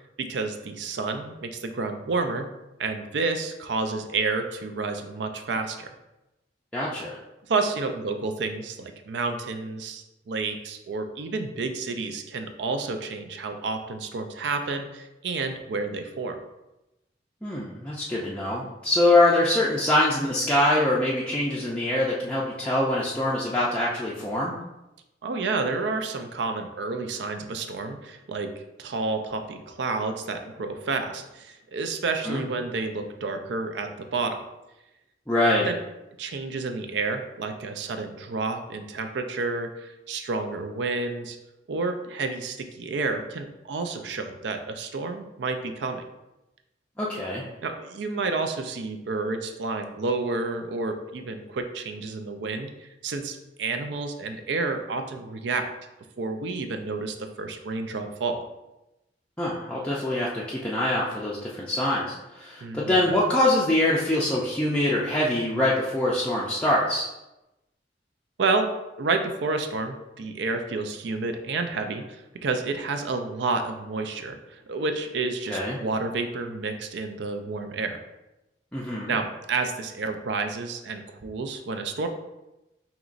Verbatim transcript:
because the sun makes the ground warmer, and this causes air to rise much faster. Plus, you know, local things like mountains, lakes, or even big cities can also change how often storms happen and where they form. Hmm, that's good to know. So, are there certain signs in the sky or maybe changes in the air that can help you tell when a storm is about to actually form? Oh, yeah, there are some common early signs of a storm, like tall, puffy clouds that grow fast, especially Hmm? when they look darker at the bottom. And Right. then changes in the air, like a sudden drop in temperature, stronger winds, or heavy, sticky air, can also show that a storm might be coming. Now, you might also see birds flying lower or even quick changes in the wind, since animals and air often react before we even notice the first raindrop fall. Huh. I'll definitely have to keep an eye out for those different signs. But Hmm. then, what causes the air to feel so humid or heavy right before a storm starts? Well, right before a storm, the air feels humid and heavy because it has a lot of moisture, which is just Okay. water vapor mixed in the warm air. Mm-hmm. Now, as this air rises and cools when a storm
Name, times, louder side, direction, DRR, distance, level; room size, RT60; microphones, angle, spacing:
voice 1, 0.2-2.5 2.8-5.9 7.5-16.4 25.2-28.5 28.8-34.4 35.6-35.8 36.2-41.4 41.7-46.0 47.6-55.7 56.2-58.4 62.6-63.1 68.4-68.7 69.0-78.0 79.1-82.1, right 3 dB, 70° right, 6 dB, 0.4 m, -30 dB
voice 2, 6.7-7.2 17.4-24.5 32.2-32.4 35.3-35.7 47.0-47.4 59.4-67.1 75.5-75.8 78.7-79.1, left 1 dB, 5° left, -6 dB, 0.4 m, -24 dB
5.1 x 2.9 x 2.5 m, 0.95 s
head